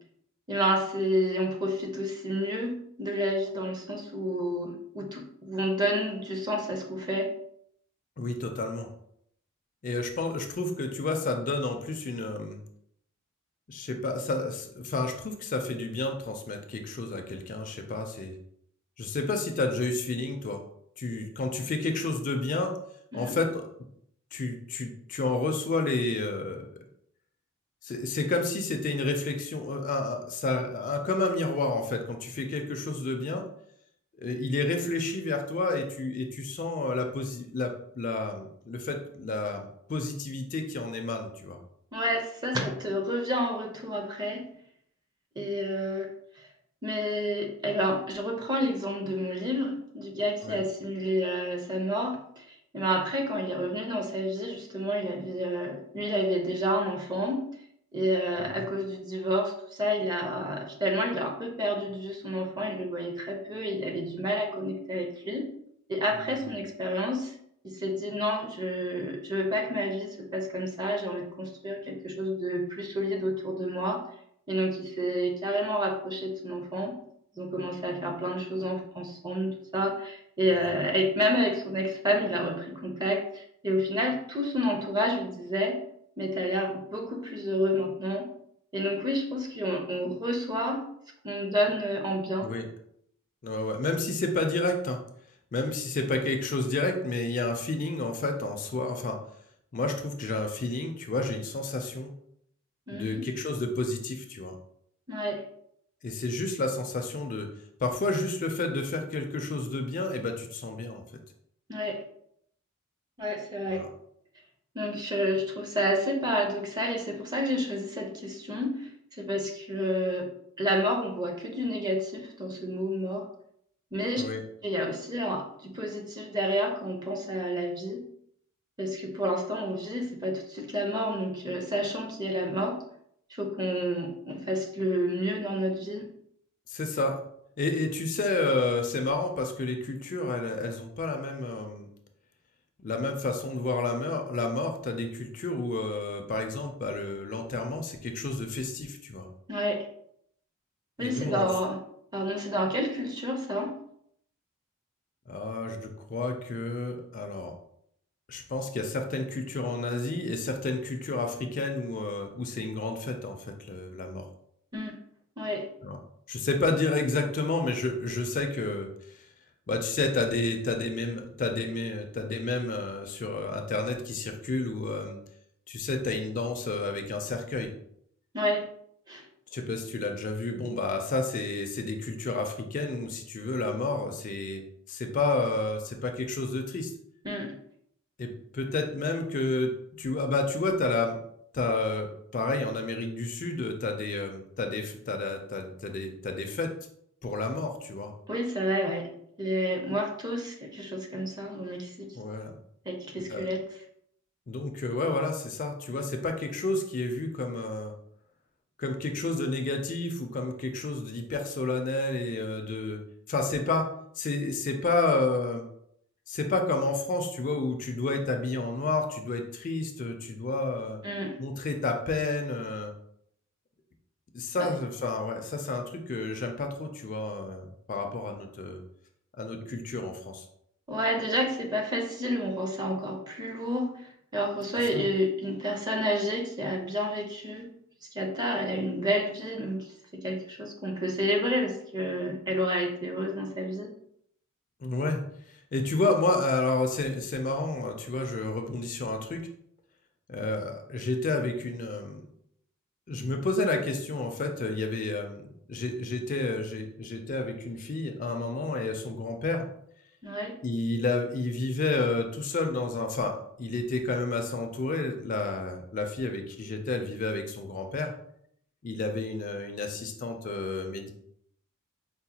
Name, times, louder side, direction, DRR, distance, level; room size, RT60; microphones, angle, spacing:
voice 1, 0.5-7.3 23.1-23.4 41.9-44.5 45.4-46.1 46.4-46.5 46.8-57.5 57.9-65.5 65.9-67.3 67.6-74.0 74.5-77.0 77.3-85.8 86.2-88.3 88.7-90.9 91.2-92.5 102.9-103.3 105.1-105.4 111.7-112.0 113.2-113.8 114.7-120.3 120.6-123.3 123.9-124.2 124.6-128.0 128.8-132.8 133.3-136.1 149.5-149.9 151.0-151.8 152.1-153.7 164.7-165.0 165.4-165.7 178.3-178.7 179.1-179.3 187.2-187.6 198.3-199.1 199.4-202.1 202.9-203.6 221.0-221.4 224.6-224.7 230.9-237.7 238.1-243.9 260.2-260.6, equal, 20° right, 2 dB, 0.5 m, -30 dB
voice 2, 8.2-8.9 9.8-12.6 13.7-18.3 19.0-20.6 21.0-22.8 23.1-23.6 24.3-26.7 27.8-33.5 34.2-41.6 50.4-50.6 58.6-58.7 92.4-92.6 93.4-95.0 95.5-99.2 99.7-102.1 102.9-104.5 106.0-107.5 107.8-111.0 113.7-113.9 124.2-124.4 136.7-137.2 137.6-141.9 142.8-149.3 151.0-151.5 155.3-157.5 158.3-164.3 165.8-166.0 166.3-169.2 169.7-175.2 175.7-177.7 179.5-184.6 184.9-186.9 188.2-189.7 190.0-191.2 191.5-196.7 197.2-198.1 202.2-202.5 203.3-203.4 204.5-207.9 208.8-213.0 213.3-215.6 216.3-221.0 221.4-222.9 224.3-228.8 229.4-230.5 234.9-235.1 244.8-245.2 245.7-249.4 250.3-252.3 253.1-259.7 260.6-268.1 268.8-271.1, left 3 dB, 40° left, 5 dB, 0.3 m, -30 dB
4.7 x 2.1 x 2.8 m, 0.69 s
head